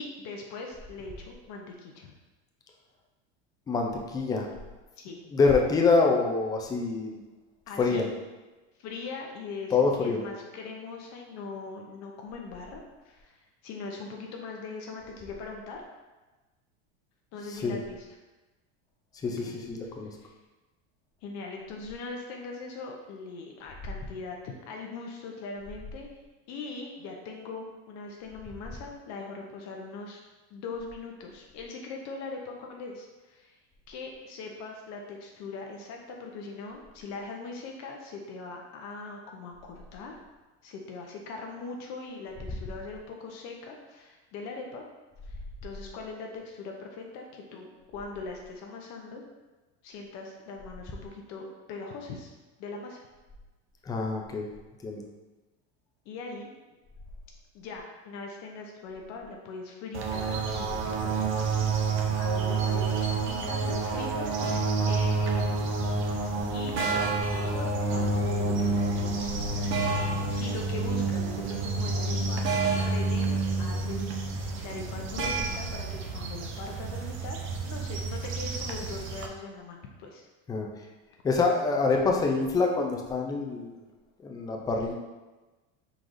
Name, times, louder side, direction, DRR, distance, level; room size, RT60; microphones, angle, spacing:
voice 1, 0.0-2.1 5.0-5.2 7.7-8.1 8.8-15.8 17.3-18.1 19.2-19.6 20.2-20.3 21.2-26.2 26.5-30.2 30.5-33.6 33.9-40.1 40.6-44.8 45.3-49.2 49.8-52.3 52.6-53.0 56.1-56.5 57.5-65.7 66.5-69.4 70.0-77.4 77.6-80.2, left 3 dB, 50° left, 1 dB, 0.7 m, -41 dB
voice 2, 3.7-4.5 5.3-7.2 7.8-8.1 9.7-10.2 17.4-17.8 19.2-20.1 53.9-54.5 54.8-55.0 80.5-80.7 81.2-83.7 84.2-84.9, left 4 dB, 10° left, 1 dB, 0.3 m, -26 dB
sound 1, 59.9-79.3, right 3 dB, 35° right, 0.6 m, -29 dB
sound 2, 64.4-64.7 66.8-67.5 69.7-70.3 72.4-73.1 75.2-75.5, right 6 dB, 75° right, 1.1 m, -30 dB
4.6 x 3.9 x 2.5 m, 1.2 s
supercardioid pair, 135°, 35 cm